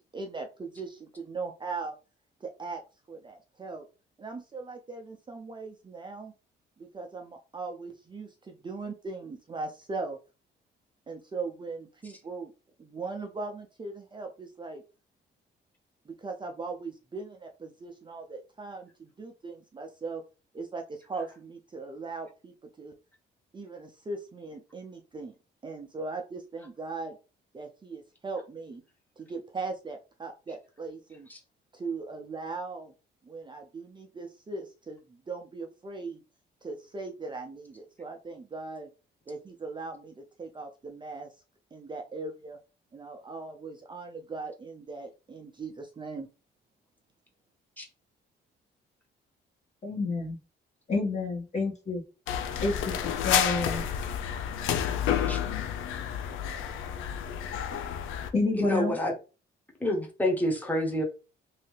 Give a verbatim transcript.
in that position to know how to ask for that help. And I'm still like that in some ways now because I'm always used to doing things myself. And so when people want to volunteer to help, it's like, because I've always been in that position all that time to do things myself, it's like it's hard for me to allow people to even assist me in anything. And so I just thank God that He has helped me to get past that that place and to allow, when I do need the assist, to don't be afraid to say that I need it. So I thank God that He's allowed me to take off the mask in that area. And I'll always honor God in that, in Jesus' name. Amen. Amen. Thank you. Thank you for praying. Anyone you know else? What I think is crazy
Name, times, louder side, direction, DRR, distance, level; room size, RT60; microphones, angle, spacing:
voice 1, 0.0-1.9 2.4-2.8 3.1-3.8 4.2-6.3 6.8-10.2 11.1-12.5 12.8-14.8 16.1-20.2 20.5-22.9 23.5-25.3 25.6-27.2 27.5-28.8 29.2-31.3 31.7-32.9 33.3-36.2 36.6-38.9 39.3-41.3 41.7-42.6 42.9-46.3, right 3 dB, 25° right, 3 dB, 0.5 m, -39 dB
voice 2, 49.8-50.4 50.9-52.0 52.6-53.0 53.2-53.9 58.3-59.0, left 3 dB, 35° left, -2 dB, 1.7 m, -29 dB
sound 1, 52.3-58.3, left 9 dB, 90° left, 0.5 m, -30 dB
voice 3, 58.5-59.1 59.8-61.0, equal, 10° left, -1 dB, 1.2 m, -28 dB
3.2 x 2.7 x 3.2 m, 0.32 s
cardioid pair, 90°, 20 cm